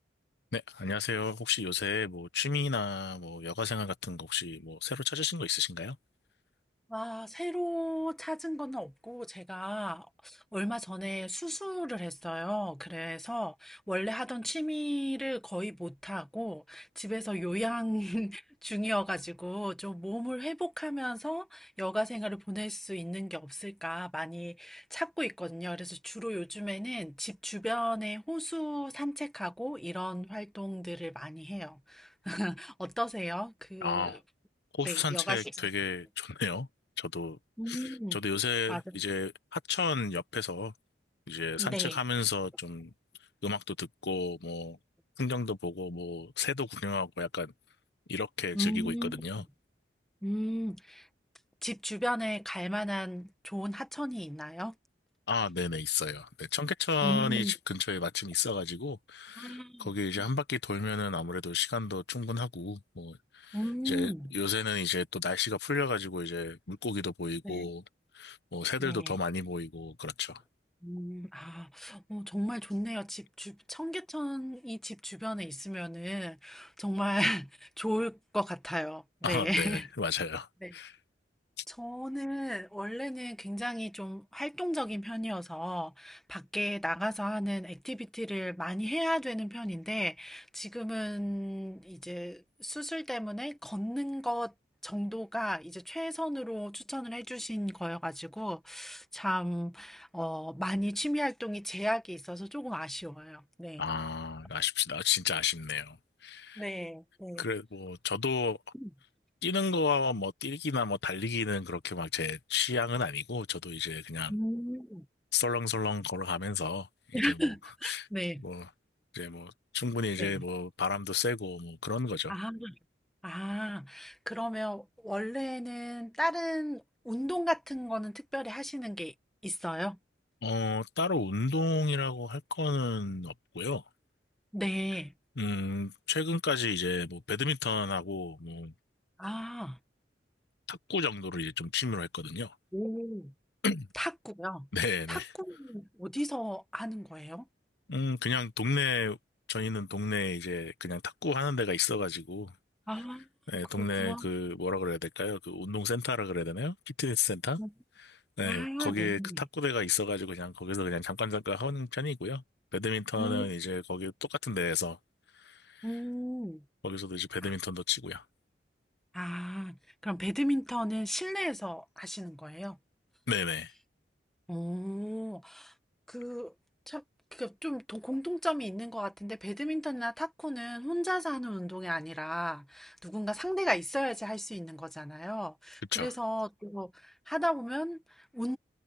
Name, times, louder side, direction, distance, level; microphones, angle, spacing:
voice 1, 0.5-6.0 33.8-34.2 34.7-36.7 37.0-37.4 37.7-40.7 41.3-42.9 43.4-44.8 45.2-47.5 48.1-49.4 55.3-63.6 63.8-67.8 68.1-70.4 79.2-81.0 103.8-106.0 106.2-106.6 107.4-108.6 109.4-114.3 115.3-117.4 117.8-118.1 118.4-118.7 119.1-122.3 130.4-133.8 135.4-138.7 140.7-142.6 143.6-143.9 144.7-145.3 147.9-149.2 149.5-152.5 153.5-157.6 158.0-162.4 162.7-165.0 165.3-165.9 166.8-168.2 173.3-173.7 185.9-186.1, left 4 dB, 65° left, 1.0 m, -32 dB
voice 2, 6.9-34.1 34.8-35.4 37.6-38.2 38.7-38.8 41.6-42.0 48.5-49.2 50.2-51.1 51.6-54.7 57.0-57.5 59.4-59.9 60.1-60.2 63.5-64.3 67.4-67.7 68.8-69.1 70.8-79.8 80.6-80.7 81.7-94.5 94.8-103.8 106.6-107.4 108.7-108.9 114.3-115.0 117.1-118.5 120.2-120.4 122.3-122.7 123.2-129.1 129.4-130.0 134.5-135.1 139.2-139.8 142.7-143.3 143.9-144.7 145.1-147.4 152.9-153.3 153.7-154.3 157.6-157.7 158.4-159.5 163.2-163.5 165.8-166.6 167.4-167.5 169.1-169.8 170.0-172.8 174.5-175.7 176.1-176.5 176.9-177.0 177.3-188.6, equal, ahead, 1.3 m, -35 dB
head